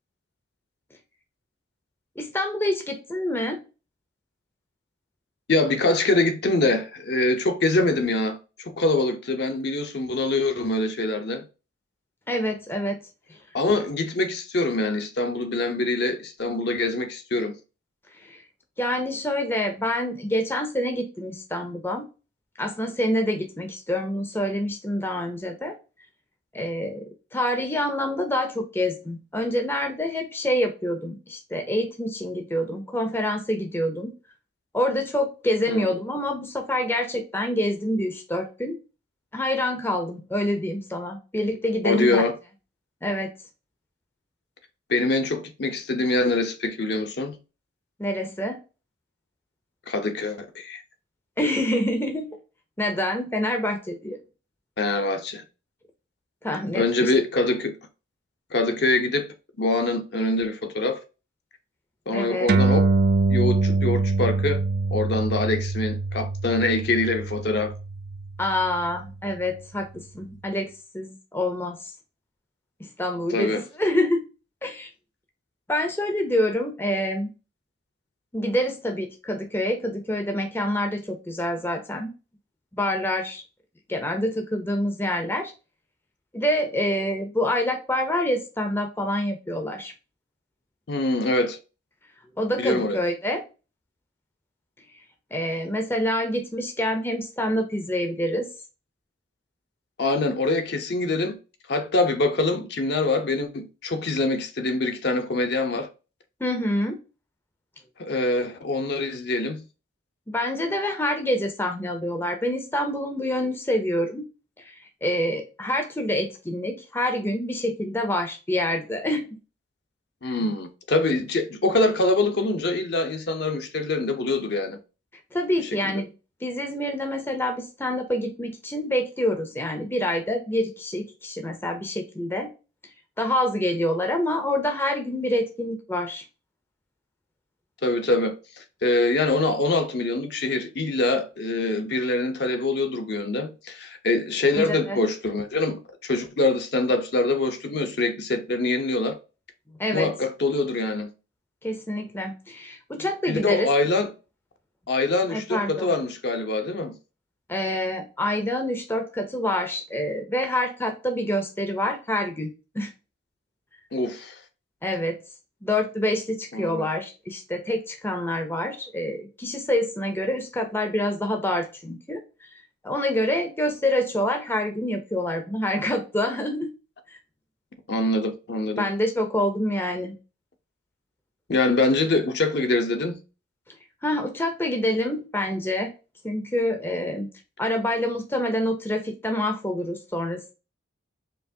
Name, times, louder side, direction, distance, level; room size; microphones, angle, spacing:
voice 1, 2.2-3.6 12.3-13.0 13.3-13.4 18.2-18.4 18.8-22.1 22.6-25.8 26.5-34.1 34.7-38.8 39.3-42.2 43.0-43.3 48.0-48.6 51.4-52.3 52.8-54.2 56.4-57.1 62.1-62.5 68.4-71.9 72.8-74.2 74.6-74.9 75.7-77.3 78.3-82.1 82.7-83.4 83.9-85.5 86.3-89.9 92.4-93.4 95.3-98.5 106.4-107.0 110.3-114.2 114.6-119.3 120.3-120.4 125.3-126.1 126.4-132.5 133.2-136.2 144.5-145.0 149.8-150.1 151.6-153.7 155.3-155.9 157.5-162.9 164.8-165.2 165.6-172.2 172.8-176.7 178.8-180.1 184.0-185.9 186.2-187.3 187.6-190.5, left 1 dB, 10° left, 0.5 m, -26 dB
voice 2, 5.5-11.4 13.5-17.6 35.7-35.9 41.8-42.4 44.9-47.4 49.9-50.8 54.8-55.4 56.7-57.7 58.5-61.0 62.1-62.9 63.3-64.6 64.9-67.7 73.3-73.6 90.9-91.6 92.6-93.0 100.0-101.4 101.7-105.9 108.0-109.6 120.2-124.8 125.6-126.0 137.8-149.2 149.9-151.1 153.3-154.1 154.9-156.9 163.9-164.4 166.5-166.9 177.9-178.9 181.5-183.2, left 2 dB, 55° left, 0.6 m, -24 dB
sound 1, 62.5-69.3, right 3 dB, 50° right, 0.4 m, -24 dB
4.6 x 2.9 x 2.7 m
head